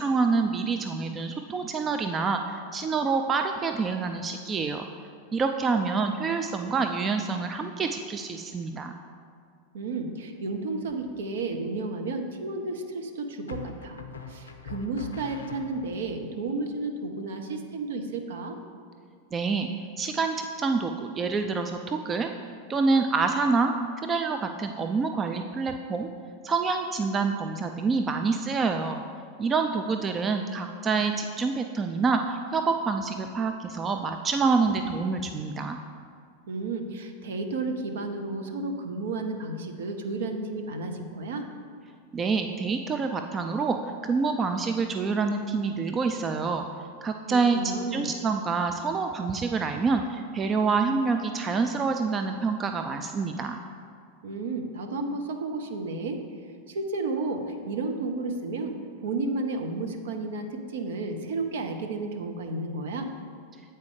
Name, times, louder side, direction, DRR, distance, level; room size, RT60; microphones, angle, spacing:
voice 1, 0.0-4.9 5.3-8.9 19.3-19.7 20.0-22.3 22.7-23.7 24.0-26.1 26.4-29.0 29.4-35.8 42.1-46.7 47.0-47.6 47.9-53.6, right 4 dB, 20° right, 5 dB, 0.3 m, -27 dB
voice 2, 9.7-14.0 14.3-18.6 36.5-41.5 47.3-48.1 54.2-56.2 56.7-58.8 59.0-63.1, right 3 dB, 60° right, 5 dB, 0.7 m, -32 dB
sound 1, 10.8-11.4 13.5-16.1, left 5 dB, 70° left, 0.5 m, -42 dB
8.1 x 4.4 x 4.9 m, 2.2 s
figure-of-eight pair, 90°, 0 cm